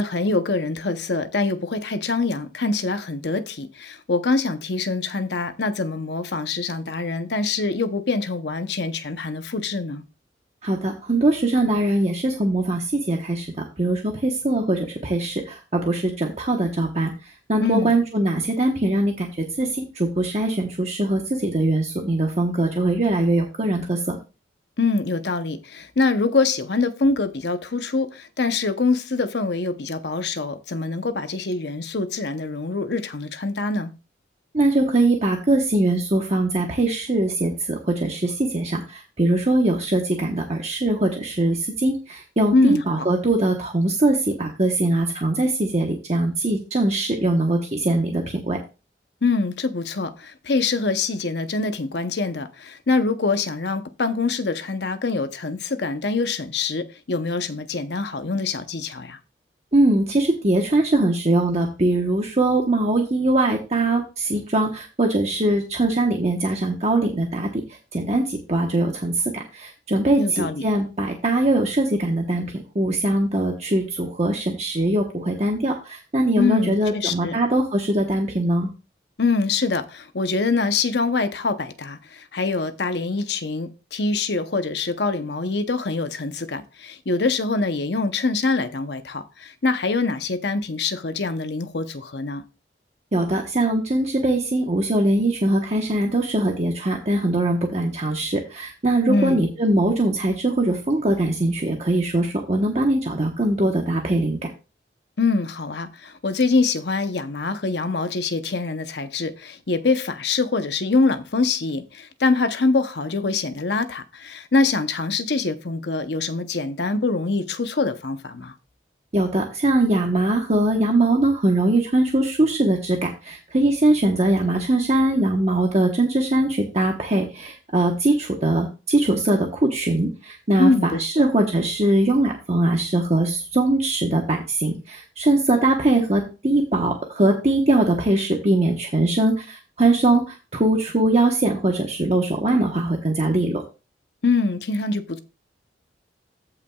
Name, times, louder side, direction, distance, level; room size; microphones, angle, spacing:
voice 1, 0.0-10.0 17.6-17.9 24.8-33.9 42.5-43.1 49.2-59.2 70.2-70.6 76.4-77.4 79.2-92.4 99.1-99.5 105.2-118.5 130.6-131.2 144.2-145.2, left 3 dB, 70° left, 0.8 m, -24 dB
voice 2, 10.6-13.5 13.8-17.1 17.5-24.2 34.5-48.6 59.7-67.6 67.9-72.4 72.7-78.7 93.1-104.5 119.1-143.6, right 2 dB, 35° right, 1.1 m, -21 dB
15.0 x 5.7 x 2.4 m
head